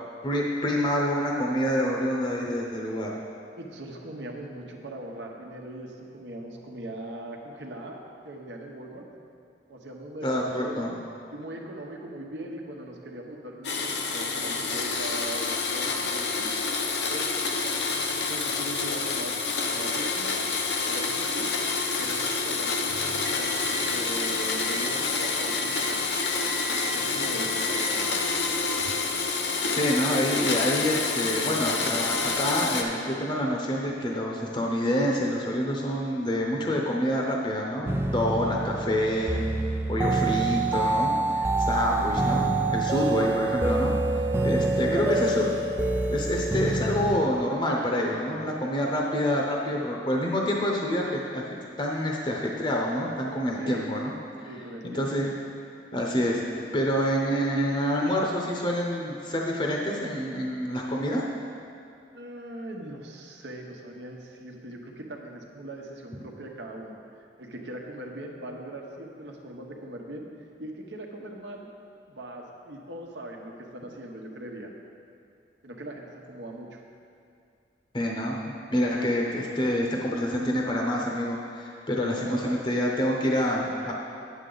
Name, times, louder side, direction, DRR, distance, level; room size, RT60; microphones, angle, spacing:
voice 1, 0.2-3.2 10.2-10.9 29.7-45.5 46.1-51.5 51.8-54.1 54.4-54.5 54.8-55.3 55.9-61.2 77.9-83.9, equal, 25° left, -1 dB, 0.7 m, -27 dB
voice 2, 3.6-8.0 8.2-9.0 9.7-10.9 11.3-16.5 17.1-20.4 20.8-21.7 22.0-26.0 26.9-28.2 43.0-43.3 44.5-45.3 53.6-53.9 54.4-55.1 62.1-67.0 67.4-70.3 70.6-71.7 72.1-74.7 75.6-76.8 81.9-82.7 83.7-83.9, right 1 dB, 85° right, 1 dB, 1.1 m, -40 dB
Domestic sounds home sounds, 13.6-32.8, left 4 dB, 80° left, 0.8 m, -28 dB
sound 1, 22.9-24.9 25.2-25.9 26.2-26.9 27.2-27.9 28.7-28.9, left 1 dB, 60° left, 1.1 m, -38 dB
sound 2, 37.9-47.2, right 2 dB, 15° right, 0.3 m, -26 dB
9.7 x 8.2 x 3.9 m, 2.5 s
head